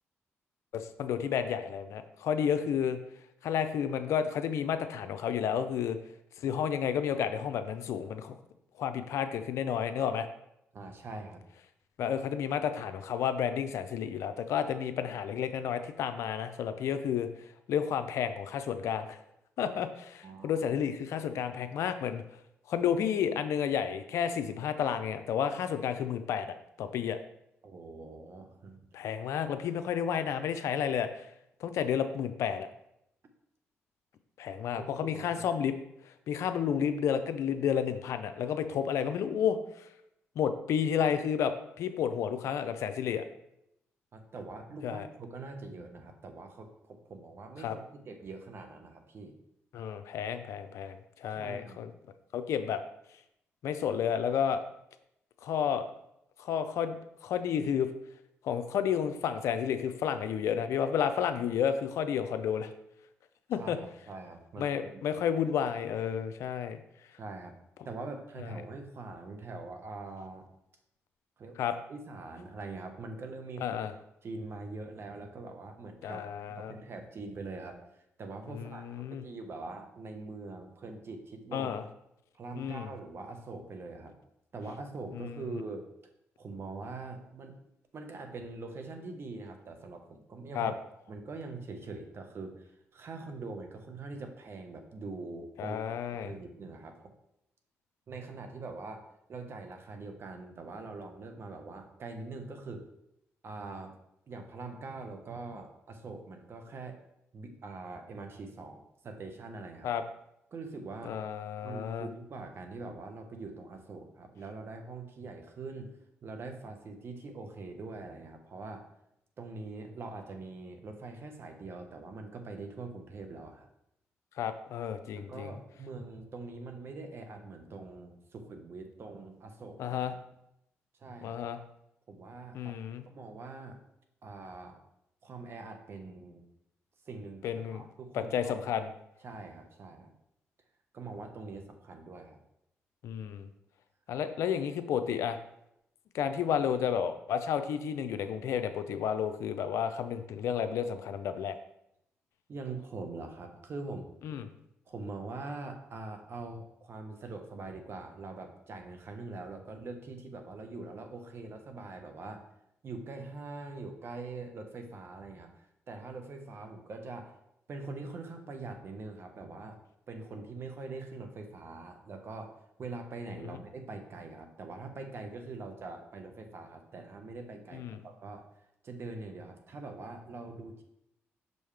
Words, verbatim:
คอนโดที่แบรนด์ใหญ่อะไรนะข้อดีก็คือขั้นแรกคือมันก็เขาจะมีมาตรฐานของเขาอยู่แล้วก็คือซื้อห้องยังไงก็มีโอกาสได้ห้องแบบนั้นสูงมันความผิดพลาดเกิดขึ้นได้น้อยนึกออกไหมอ่าใช่ครับแบบเออเขาจะมีมาตรฐานของเขาว่าแบรนดิ้งแสนสิริอยู่แล้วแต่ก็อาจจะมีปัญหาเล็กๆน้อยๆที่ตามมานะสำหรับพี่ก็คือเรื่องความแพงของค่าส่วนกลาง อ๋อ คอนโดแสนสิริคือค่าส่วนกลางแพงมากเหมือนคอนโดพี่อันนึงอะใหญ่แค่สี่สิบห้าตารางเนี่ยแต่ว่าค่าส่วนกลางคือหมื่นแปดอะต่อปีอะ โอ้โหอืมแพงมากแล้วพี่ไม่ค่อยได้ว่ายน้ำไม่ได้ใช้อะไรเลยอะต้องจ่ายเดือนละหมื่นแปดอะแพงมากเพราะเขามีค่าซ่อมลิฟต์มีค่าบำรุงลิฟต์เดือนละก็เดือนละหนึ่งพันอะแล้วก็ไปทบอะไรก็ไม่รู้โอ้หมดปีทีไรคือแบบพี่ปวดหัวทุกครั้งอะกับแสนสิริอะอ่ะแต่ว่าลูกใช่บ้านเขาก็น่าจะเยอะนะครับแต่ว่าเขาผมผมมองว่าไม่ครับควรที่เด็กเยอะขนาดนั้นนะครับพี่เออแพงแพงแพงใช่ใช่เขาเขาเก็บแบบไม่สดเลยอะแล้วก็ข้อข้อข้อข้อดีคือของข้อดีของฝั่งแสนสิริคือฝรั่งอายุเยอะนะพี่ว่าเวลาฝรั่งอยู่เยอะคือข้อดีของคอนโดเลย ใช่ครับใช่ครับมัน ไม่ไม่ค่อยวุ่นวายเออใช่ใช่ครับแต่ว่าแบบแถใช่วแถวห้วยขวางแถวอ่าเขาเรียกว่าครับอีสานอะไรเงี้ยครับมันก็เริ่มมีอ่าอ่าคนจีนมาเยอะแล้วแล้วก็แบบว่าเหมือนแถจะวเขาเป็นแถบจีนไปเลยครับแต่ว่าพวอืกฝรั่งเขาก็จะอมยู่แบบว่าในเมืองเพลินจิตชิดลอ่ามพระรามอืมเก้าหรือว่าอโศกไปเลยครับแต่ว่าอโศกอืก็คือมผมมองว่ามันมันก็อาจเป็นโลเคชั่นที่ดีนะครับแต่สำหรับผมก็ยังมองครับมันก็ยังเฉยๆแต่คือค่าคอนโดมันก็ค่อนข้างที่จะแพงแบบดูใชโอเวอร์ไป่นิดนึงอะครับผม ในขณะที่แบบว่าเราจ่ายราคาเดียวกันแต่ว่าเราลองเลือกมาแบบว่าไกลนิดนึงก็คืออ่าอย่างพระรามเก้าแล้วก็อโศกมันก็แค่บิอ่า เอ็ม อาร์ ที สองสเตชันอะไรครับครับก็รู้สึกว่าอ่มันาคุ้มกว่าการที่แบบว่าเราไปอยู่ตรงอโศกครับแล้วเราได้ห้องที่ใหญ่ขึ้นเราได้ฟาซิลิตี้ที่โอเคด้วยอะไรครับเพราะว่าตรงนี้เราอาจจะมีรถไฟแค่สายเดียวแต่ว่ามันก็ไปได้ทั่วกรุงเทพแล้วอะครับ ครับเออจริแล้วก็งจริงเมืองตรงนี้มันไม่ได้แออัดเหมือนตรงสุขุมวิทตรงอโศกอ่าฮะใช่ครับอ่าฮะผมว่าอืมก็มองว่าอ่าความแออัดเป็นสิ่งหนึ่งเป็นที่แบบว่าทุกคปัจนก็จัยสำคัญใช่ครับใช่ครับก็มองว่าตรงนี้สำคัญด้วยครับอืมอ่ะแล้วแล้วอย่างนี้คือปกติอะการที่วาโลจะแบบว่าเช่าที่ที่หนึ่งอยู่ในกรุงเทพเนี่ยปกติวาโลคือแบบว่าคำนึงถึงเรื่องอะไรเป็นเรื่องสำคัญลำดับแรกอยังผมเหรอครับคือผมอืมผมมองว่าอ่าเอาความสะดวกสบายดีกว่าเราแบบจ่ายเงินครั้งหนึ่งแล้วเราก็เลือกที่ที่แบบว่าเราอยู่แล้วเราโอเคแล้วสบายแบบว่าอยู่ใกล้ห้างอยู่ใกล้รถไฟฟ้าอะไรเงี้ยครับ แต่ถ้ารถไฟฟ้าผมก็จะเป็นคนที่ค่อนข้างประหยัดนิดนึงครับแบบว่าเป็นคนที่ไม่ค่อยได้ขึ้นรถไฟฟ้าแล้วก็เวลาไปไหนอืเราไม่ได้มไปไกลครับแต่ว่าถ้าไปไกลก็คือเราจะไปรถไฟฟ้าครับแต่ถ้าไม่ได้ไปไกลอืมเราก็จะเดินอย่างเดียวครับถ้าแบบว่าเราดู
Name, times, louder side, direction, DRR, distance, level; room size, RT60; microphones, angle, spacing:
voice 1, 0.7-3.0 3.4-6.0 6.4-8.4 8.8-10.3 12.0-17.3 17.7-19.2 19.6-22.2 22.7-27.2 28.9-31.3 31.6-32.7 34.4-35.7 36.3-39.9 40.4-43.2 44.8-45.1 47.6-47.8 49.7-51.9 52.3-52.8 53.6-54.6 55.4-55.9 56.4-56.9 57.2-57.9 58.4-62.7 63.5-63.8 64.6-66.8 68.4-68.5 71.6-71.7 73.6-73.9 76.0-76.7 78.5-79.2 81.5-81.8 82.6-82.9 85.1-85.4 90.5-90.7 95.6-96.3 109.8-110.0 111.0-112.1 124.4-125.5 129.8-130.1 131.2-131.6 132.5-133.0 137.4-137.8 138.1-138.9 143.0-143.5 144.1-145.4 146.1-151.6 154.2-154.5 177.7-178.0, left 8 dB, 80° left, 9 dB, 0.5 m, -31 dB
voice 2, 10.7-11.4 20.2-20.5 27.6-28.8 34.8-35.4 44.1-49.4 51.3-51.8 63.6-65.0 67.2-67.5 67.8-70.5 71.4-71.6 71.9-73.9 74.2-76.2 76.6-81.8 82.3-84.2 84.5-85.8 86.4-87.6 87.9-90.8 91.1-95.8 96.1-97.1 98.1-102.9 103.4-104.0 104.3-107.0 107.3-109.9 110.5-111.2 111.6-115.9 116.2-118.9 119.4-123.7 125.1-130.2 131.0-131.4 132.1-132.7 133.1-133.8 134.2-134.8 135.2-136.4 137.0-138.5 139.2-140.1 140.9-142.4 152.5-154.1 154.9-162.5 162.8-167.4 167.7-169.8 170.1-172.5 172.8-180.8, right 3 dB, 55° right, 5 dB, 1.1 m, -43 dB
6.3 x 5.4 x 3.4 m, 0.80 s
cardioid pair, 70°, 5 cm